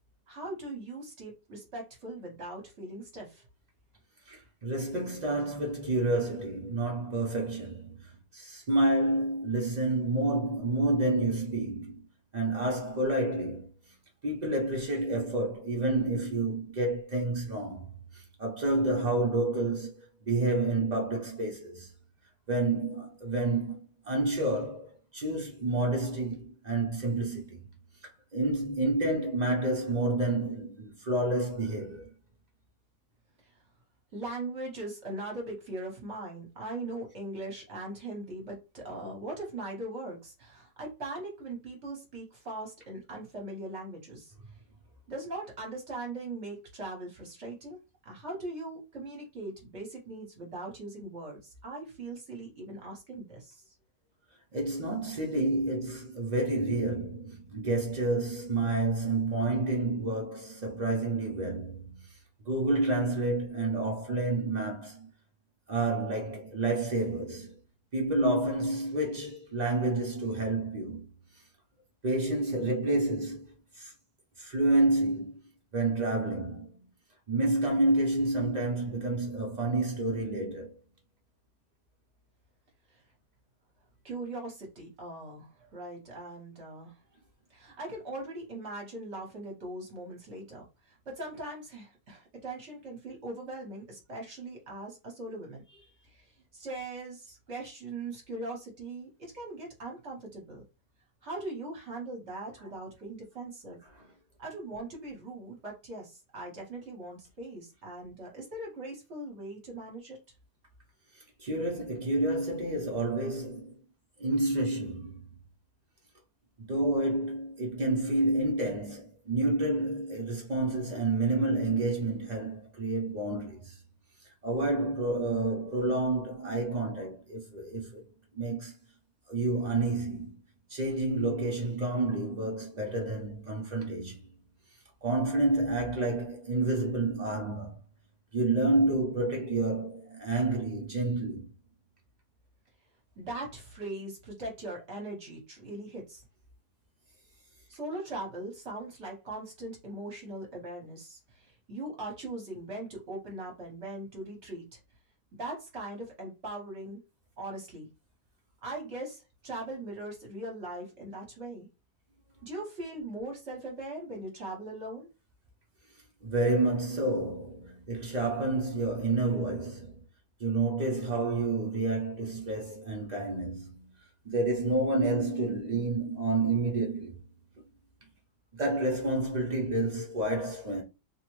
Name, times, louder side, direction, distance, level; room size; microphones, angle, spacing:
voice 1, 0.3-3.4 34.1-44.3 45.1-53.7 82.9-83.0 84.0-87.0 87.5-95.6 96.1-96.3 96.5-100.6 101.2-103.8 104.4-110.2 143.2-146.2 147.7-154.8 155.3-157.0 157.4-157.9 158.6-161.7 162.4-165.1, right 2 dB, 50° right, 1.1 m, -40 dB
voice 2, 4.3-12.1 12.3-13.9 14.2-17.9 18.1-21.9 22.5-27.7 28.0-32.1 54.5-62.2 62.5-65.1 65.7-67.6 67.9-71.1 71.3-71.4 72.0-73.9 74.4-75.3 75.7-76.8 77.3-80.8 104.0-104.1 111.1-113.7 114.2-115.2 116.6-123.8 124.4-128.0 128.3-128.7 129.3-130.4 130.7-134.2 135.0-137.8 138.3-141.5 166.2-170.0 170.4-173.9 174.2-177.2 178.5-180.8, right 2 dB, 85° right, 0.3 m, -29 dB
3.2 x 2.1 x 3.0 m
omnidirectional pair, 1.6 m